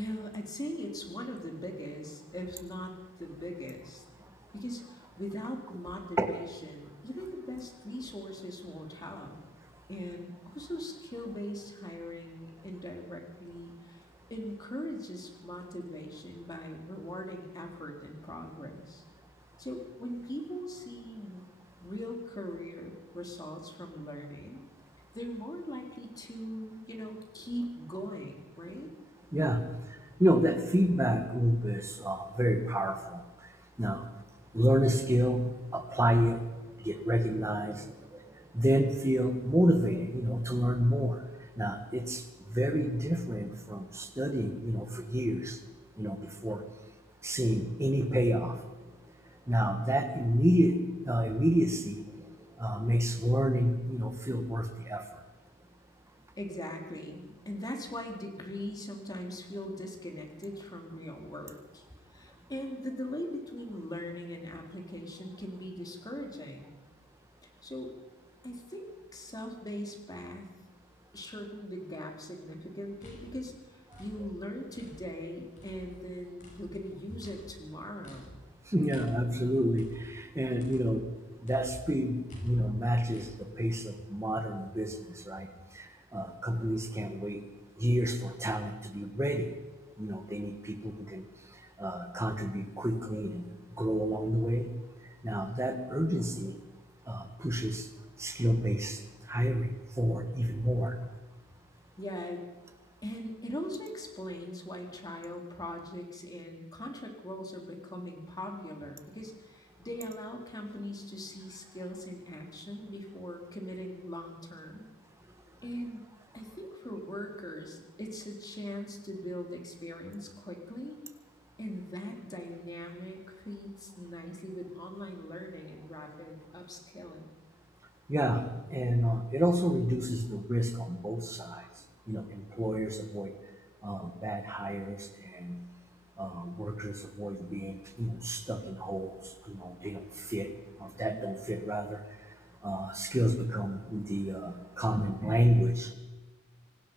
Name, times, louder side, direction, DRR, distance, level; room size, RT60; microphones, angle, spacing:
voice 1, 0.0-4.0 4.5-9.4 9.9-14.0 14.3-19.0 19.6-21.4 21.8-24.6 25.1-28.9 56.4-61.8 62.1-66.7 67.6-67.9 68.4-70.5 71.1-78.4 102.0-102.4 103.0-114.9 115.6-116.1 116.3-121.0 121.6-127.3, left 1 dB, 20° left, 3 dB, 3.4 m, -41 dB
voice 2, 29.3-29.6 30.2-33.2 33.8-34.0 34.5-36.4 36.8-37.9 38.5-41.2 41.6-42.2 42.5-45.6 46.0-46.6 47.2-48.6 49.5-50.8 51.0-52.2 52.6-55.0 78.7-81.0 81.4-83.3 83.6-85.0 85.3-85.5 85.8-85.9 86.1-87.4 87.8-89.5 90.0-91.2 91.8-93.5 93.8-94.7 95.2-96.6 97.1-97.9 98.2-99.0 99.3-99.7 100.0-101.0 128.1-128.4 128.7-131.6 132.1-133.3 133.8-135.0 135.3-135.6 136.2-139.1 139.5-140.0 140.3-140.5 141.0-142.0 142.6-145.9, equal, 15° right, 7 dB, 1.8 m, -29 dB
sound 1, 72.8-75.2 75.6-81.1 81.5-83.3, equal, 40° left, 6.5 m, -51 dB
26.5 x 19.0 x 5.4 m, 1.2 s
head